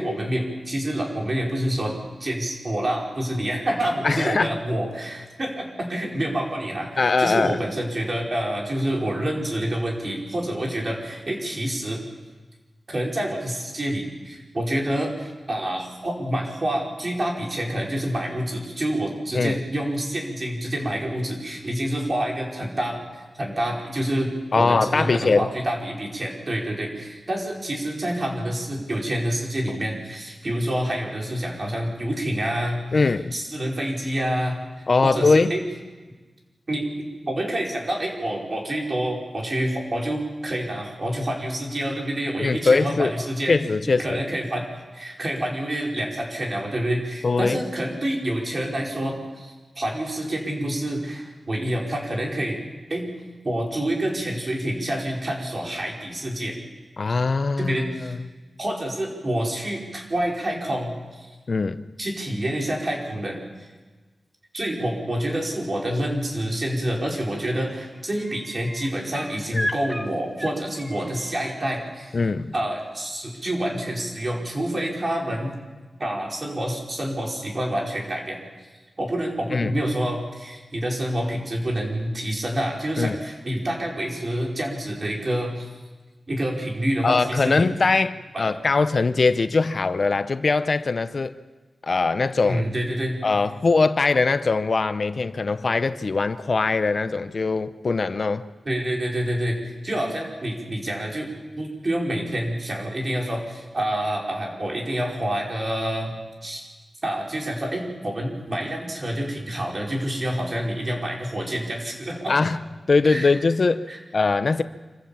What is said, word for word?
我们没其实我们也不是说坚持我啦，不是你，不是我们我没有包括你哈，就是我本身觉得呃，就是我认知这个问题，或者我觉得哎，其实可能在我的世界里，我觉得啊、呃、花买花最大笔钱可能就是买屋子，就我直接用现金直接买一个屋子，已经是花一个很大。很大，就是哦，大笔钱，最大的一笔钱，对对对。但是其实，在他们的世有钱人的世界里面，比如说还有的是想，好像游艇啊，嗯，私人飞机啊，哦，或者是对，你我们可以想到，哎，我我最多我去我就可以拿我去环游世界了，对不对？我有一嗯，千对，万环游是，世界，确实确可能实，可以环可以环游两三圈了，对不对？但是对，可能对有钱人来说，环游世界并不是唯一哦，他可能可以，哎，我租一个潜水艇下去探索海底世界，对不啊，对？或者是我去外太空嗯，去体验一下太空人，所以我我觉得是我的认知限制了，而且我觉得这一笔钱基本上已经够我或者是我的下一代，嗯，呃，使就完全使用，除非他们把生活生活习惯完全改变。我不能，我们没有嗯，说你的生活品质不能提升啊，就是想嗯。你大概维持这样子的一个一个频率的话，呃，可其实能你在呃高层阶级就好了啦，就不要再真的是呃那种嗯，对对对，呃富二代的那种哇，每天可能花一个几万块的那种就不能咯。对对对对对对，就好像你你讲的，就不不用每天想说一定要说啊啊、我一定要花一个啊、就想说，哎，我们买一辆车就挺好的，就不需要好像你一定要买一个火箭这样子。啊，对对对，就是呃那些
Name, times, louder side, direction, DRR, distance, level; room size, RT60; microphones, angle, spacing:
voice 1, 0.0-12.0 12.9-23.0 23.4-34.6 35.0-35.6 36.7-43.5 44.0-44.7 44.9-52.6 52.9-53.1 53.4-56.6 57.6-58.1 58.6-61.3 62.0-63.4 64.5-72.2 72.5-75.5 76.0-78.4 79.0-85.7 86.3-87.7 88.3-88.5 92.4-93.2 98.6-99.6 99.8-106.7 107.0-112.4 113.0-113.4 113.9-114.0, right 1 dB, 40° right, -1 dB, 5.0 m, -27 dB
voice 2, 4.0-4.5 7.0-7.6 19.3-19.6 24.5-25.5 32.9-33.3 34.9-35.5 42.4-43.1 43.5-44.2 47.2-47.6 57.0-58.2 61.5-61.8 69.5-69.7 72.1-72.5 79.5-79.7 83.0-83.2 87.0-91.3 91.8-92.6 93.2-98.5 112.3-112.6 112.9-113.9 114.1-114.6, left 4 dB, 50° left, 12 dB, 0.7 m, -21 dB
Wheeling Gull with Waves, 67.1-67.4 67.7-71.8 73.4-73.5, equal, ahead, 1.9 m, -34 dB
26.5 x 15.0 x 7.1 m, 1.3 s
wide cardioid pair, 85°, 0 cm